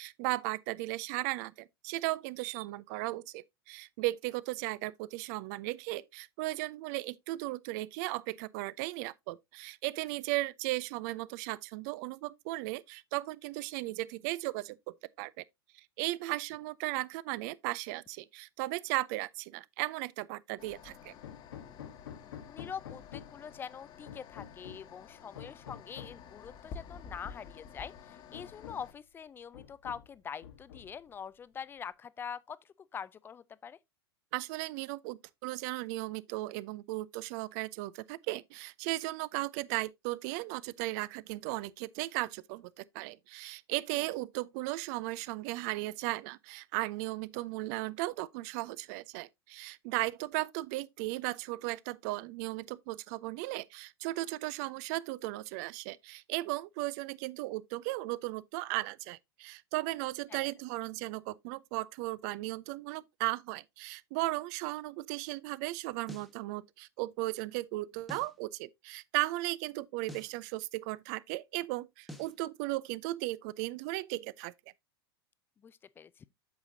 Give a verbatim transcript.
বা বার্তা দিলে সাড়া না দেন সেটাও কিন্তু সম্মান করা উচিত। ব্যক্তিগত জায়গার প্রতি সম্মান রেখে প্রয়োজন হলে একটু দূরত্ব রেখে অপেক্ষা করাটাই নিরাপদ। এতে নিজের যে সময় মতো স্বাচ্ছন্দ্য অনুভব করলে তখন কিন্তু সে নিজে থেকেই যোগাযোগ করতে পারবে। এই ভারসাম্যটা রাখা মানে পাশে আছি, তবে চাপে রাখছি না, এমন একটা বার্তা দিয়ে থাকে। নীরব উদ্বেগগুলো যেন টিকে থাকে এবং সময়ের সঙ্গে এর গুরুত্ব যেন না হারিয়ে যায়, এই জন্য অফিসে নিয়মিত কাউকে দায়িত্ব দিয়ে নজরদারি রাখাটা কতটুকু কার্যকর হতে পারে? আসলে নীরব উদ্যোগগুলো যেন নিয়মিত এবং গুরুত্ব সহকারে চলতে থাকে, সেই জন্য কাউকে দায়িত্ব দিয়ে নজরদারি রাখা কিন্তু অনেক ক্ষেত্রেই কার্যকর হতে পারে। এতে উদ্যোগগুলো সময়ের সঙ্গে হারিয়ে যায় না, আর নিয়মিত মূল্যায়নটাও তখন সহজ হয়ে যায়। দায়িত্বপ্রাপ্ত ব্যক্তি বা ছোট একটা দল নিয়মিত খোঁজ খবর নিলে ছোট ছোট সমস্যা দ্রুত নজরে আসে এবং প্রয়োজনে কিন্তু উদ্যোগে নতুনত্ব আনা যায়। তবে হ্যাঁ। নজরদারির ধরন যেন কখনো কঠোর বা নিয়ন্ত্রণমূলক না হয়, বরং সহানুভূতিশীলভাবে সবার মতামত ও প্রয়োজনকে গুরুত্ব দেওয়া উচিত। তাহলেই কিন্তু পরিবেশটা স্বস্তিকর থাকে এবং উদ্যোগগুলো কিন্তু দীর্ঘদিন ধরে টিকে থাকে। বুঝতে পেরেছি।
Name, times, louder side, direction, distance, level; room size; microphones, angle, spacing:
voice 1, 0.0-15.4 15.7-21.1 34.3-74.5, right 19 dB, 45° right, 0.5 m, -36 dB
sound 1, 20.6-28.9, left 7 dB, 35° left, 1.3 m, -51 dB
Hammer, 21.2-23.5 24.1-24.9 25.3-26.3 27.3-27.4 27.8-27.9 28.3-29.0 29.5-30.1 30.4-31.1, left 9 dB, 65° left, 1.7 m, -48 dB
voice 2, 22.4-32.6 32.9-33.8 43.9-44.1 60.3-60.5 75.6-76.3, left 7 dB, 15° left, 0.4 m, -44 dB
sound 2, 66.1-66.4 68.1-68.4 70.1-70.4 72.1-72.4, equal, ahead, 1.2 m, -47 dB
8.6 x 7.1 x 2.7 m
figure-of-eight pair, 95°, 13 cm